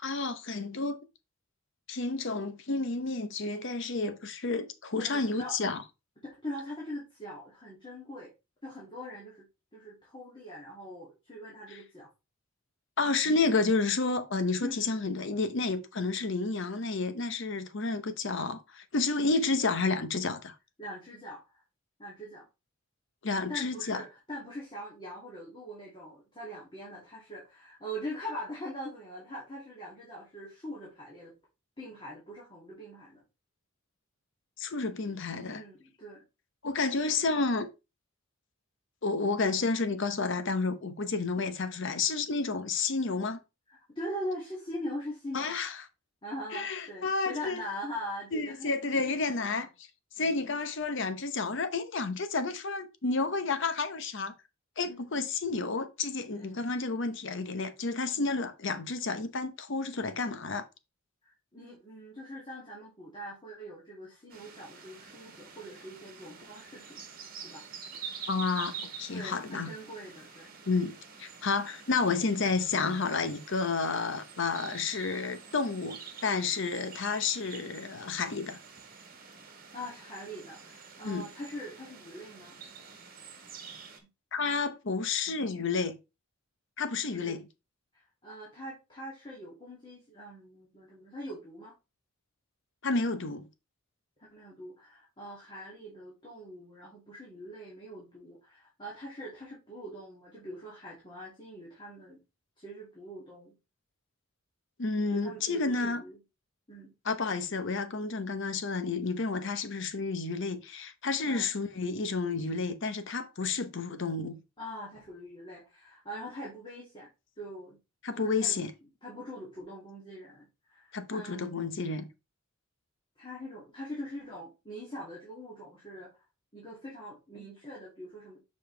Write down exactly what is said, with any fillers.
哦，很多品种濒临灭绝，但是也不是头对，上有然后角。对对啊，它的这个角很珍贵，就很多人就是就是偷猎，然后去问它这个角。哦，是那个就是说，呃，你说体嗯，型很大，那那也不可能是羚羊，那也那是头上有个角，那只有一只脚还是两只脚的？两只脚，两只脚，两但只脚。不是但不是像羊或者鹿那种在两边的，它是，呃，我这快把答案告诉你了，它它是两只脚是竖着排列的，并排的，不是横着并排的。竖着并排的，嗯，对，我感觉像我我感觉虽然说你告诉我答案，但是我估计可能我也猜不出来，是那种犀牛吗？对对对，是犀牛，是犀牛。啊嗯哼，对，啊，有点这难哈，这个。对对对对，有点难。所以你刚刚说两只脚，我说哎，两只脚，那除了牛和羊还还有啥？哎，不过犀牛这件，你刚刚这个问题啊，有点那，就是它犀牛两两只脚，一般偷是做来干嘛的？你嗯，就是像咱们古代会有这个犀牛角的这个梳子，或者是一些这种装饰品，对吧？啊，挺好对，很的吧？珍贵的，对。嗯，好，那我现在想好了一个，呃，是动物，但是它是海里的。啊，是海里的，嗯，呃，它是它是鱼类吗？它不是鱼类，它不是鱼类。呃，它它是有攻击，嗯，怎么怎么，它有毒吗？它没有毒。它没有毒。呃，海里的动物，然后不是鱼类，没有毒。呃，它是它是哺乳动物吗？就比如说海豚啊、金鱼，它们其实是哺乳动物，就是它嗯，们其实不是这个呢，鱼。嗯，啊，不好意思，我要更正刚刚说的，你你问我它是不是属于鱼类，它是啊属于一种鱼类，但是它不是哺乳动物，啊，它属于鱼类，啊，然后它也不危险，就它不就是它也不危险，它不主主动攻击人。它不主动攻嗯，击人。它这种它是就是一种你想的这个物种是一个非常明确的，比如说什么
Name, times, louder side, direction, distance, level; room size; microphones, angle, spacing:
voice 1, 0.0-1.0 1.9-5.8 11.7-11.8 13.0-20.5 23.2-24.0 34.6-35.6 36.6-37.7 39.0-43.4 45.3-45.8 46.5-47.6 48.3-49.9 50.2-54.3 54.8-60.7 68.3-69.7 70.7-78.6 81.0-81.3 84.3-86.0 86.8-87.5 92.8-93.5 104.8-106.0 107.0-114.4 118.0-118.7 120.9-122.1, left 4 dB, 60° left, 0.8 m, -31 dB
voice 2, 5.0-5.6 6.2-8.3 8.6-9.5 9.7-12.1 14.6-15.0 20.8-21.4 22.0-22.5 23.5-31.3 31.8-33.2 35.0-35.1 35.5-36.2 43.7-45.5 46.2-49.7 50.2-50.5 54.8-55.3 56.3-56.6 61.2-67.0 67.4-67.6 69.1-70.8 79.7-82.6 87.1-87.4 87.9-91.7 94.2-102.2 102.6-103.6 105.1-106.2 106.7-106.9 111.2-111.5 114.6-117.1 117.4-117.8 118.1-118.6 119.0-121.6 123.2-126.1 126.5-128.4, equal, 25° left, 2.5 m, -42 dB
sound 1, 64.3-84.0, right 6 dB, 45° right, 1.4 m, -47 dB
6.9 x 5.3 x 3.3 m
head